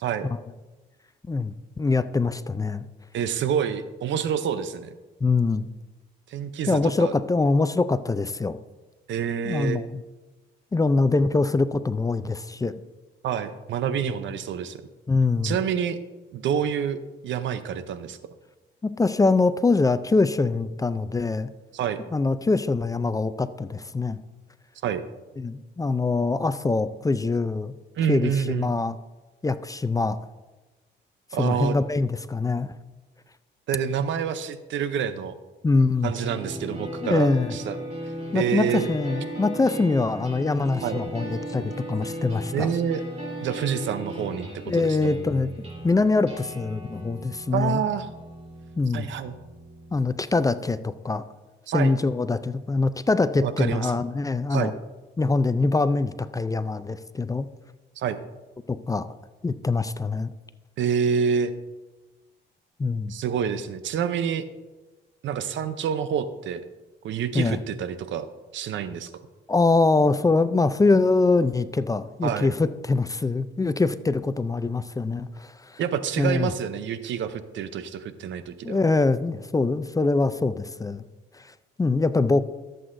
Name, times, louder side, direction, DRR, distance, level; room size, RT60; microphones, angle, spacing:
voice 1, 1.3-2.8 5.2-5.7 6.7-8.6 9.4-10.0 10.7-12.7 14.0-14.1 15.1-15.6 18.8-21.5 22.1-24.2 25.4-27.7 28.1-29.0 29.4-30.2 31.4-32.8 35.6-36.1 37.0-37.6 38.3-42.7 44.7-47.8 48.8-49.1 49.9-51.3 51.7-54.7 55.2-57.5 58.7-59.2 59.4-60.3 62.8-63.1 67.3-67.6 69.5-75.8 76.2-76.5 78.6-81.0 81.3-81.5 81.8-82.4, left 3 dB, 15° left, 13 dB, 0.4 m, -23 dB
voice 2, 3.1-4.9 6.3-7.1 9.1-9.8 13.2-14.8 15.4-16.0 16.3-18.2 21.7-22.0 24.8-25.0 28.0-28.8 31.3-31.8 33.7-35.3 36.0-37.8 38.3-38.9 40.8-41.0 42.5-43.0 43.4-45.0 47.5-48.1 48.9-49.3 51.7-51.9 53.3-53.9 54.5-54.7 58.0-58.2 60.8-61.5 63.1-64.5 65.2-66.6 67.0-68.3 68.5-69.1 72.2-72.5 75.8-78.8, right 8 dB, 70° right, 12 dB, 0.7 m, -27 dB
sound 1, 36.1-50.1, equal, 35° right, 3.3 m, -37 dB
15.0 x 7.9 x 2.6 m, 1.2 s
cardioid pair, 90°, 20 cm